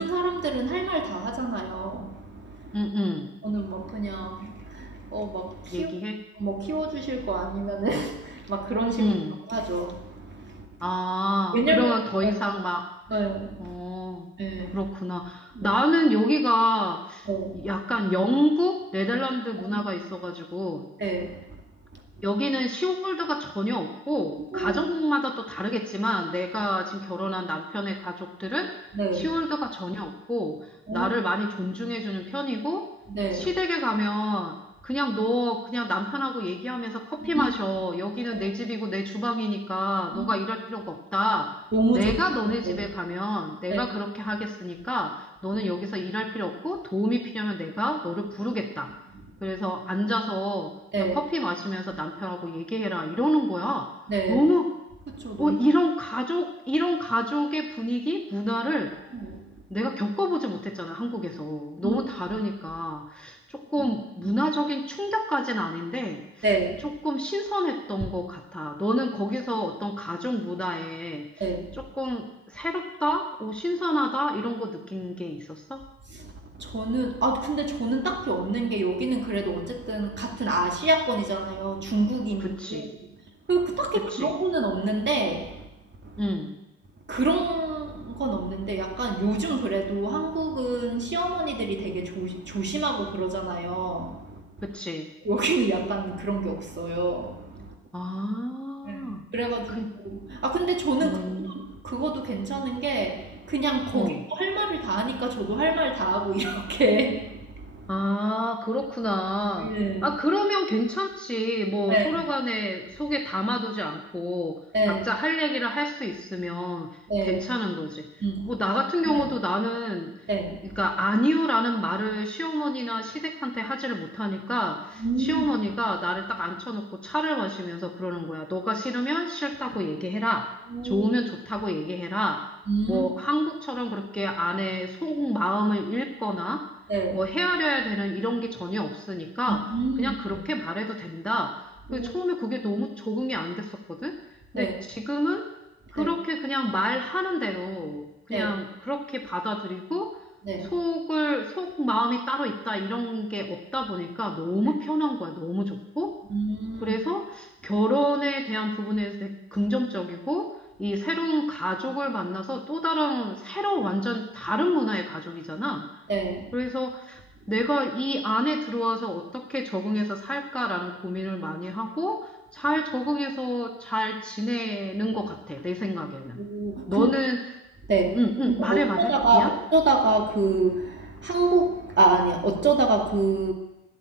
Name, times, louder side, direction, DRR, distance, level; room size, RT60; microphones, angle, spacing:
voice 1, 0.0-2.8 3.4-5.9 6.4-9.1 9.5-10.6 11.5-11.9 12.2-12.3 13.1-13.8 14.4-14.8 15.5-15.7 17.3-17.6 19.7-19.8 21.0-21.4 24.5-24.8 28.9-29.3 30.9-31.1 33.1-33.5 37.4-37.5 38.3-38.5 40.1-40.3 41.7-42.1 42.4-42.9 43.7-43.8 50.9-51.2 54.1-54.4 55.1-55.6 59.1-59.4 61.8-62.0 62.3-62.4 63.8-63.9 64.2-64.3 66.4-66.9 71.4-71.7 76.1-76.3 76.6-82.8 83.5-85.7 86.0-86.2 87.1-94.4 95.2-97.7 98.8-107.9 109.6-110.1 111.9-112.1 114.7-115.0 117.1-117.4 118.2-118.6 119.0-119.3 120.3-120.6 125.0-125.5 130.7-131.1 132.7-133.1 136.9-137.2 139.5-140.4 141.9-142.1 144.5-144.7 146.0-146.1 148.3-148.5 150.4-150.7 156.3-157.0 166.1-166.5 176.3-177.1 177.9-178.2 178.5-183.5, right 3 dB, 35° right, 3 dB, 2.5 m, -27 dB
voice 2, 2.7-3.4 5.7-6.2 9.0-9.4 10.8-12.9 13.6-14.2 14.7-17.3 17.5-20.9 22.2-28.7 29.1-32.9 33.3-34.5 34.8-41.6 41.9-48.9 49.4-53.9 54.3-54.7 55.4-58.9 59.7-66.5 67.0-71.4 71.7-75.8 82.4-82.9 84.0-84.3 86.2-86.5 94.6-95.1 97.9-99.2 99.7-99.9 101.0-101.6 103.9-104.2 107.9-109.7 110.0-114.6 114.9-116.9 117.2-118.1 118.5-120.1 120.6-130.5 130.8-132.5 132.9-136.6 137.1-139.6 140.0-144.1 144.5-145.5 145.9-150.1 150.6-156.1 156.8-160.5 160.8-165.9 166.5-167.2 167.5-176.4 176.9-177.4 178.1-179.5, equal, 5° left, 3 dB, 1.5 m, -28 dB
10.5 x 8.2 x 8.2 m, 0.91 s
supercardioid pair, 65°, 30 cm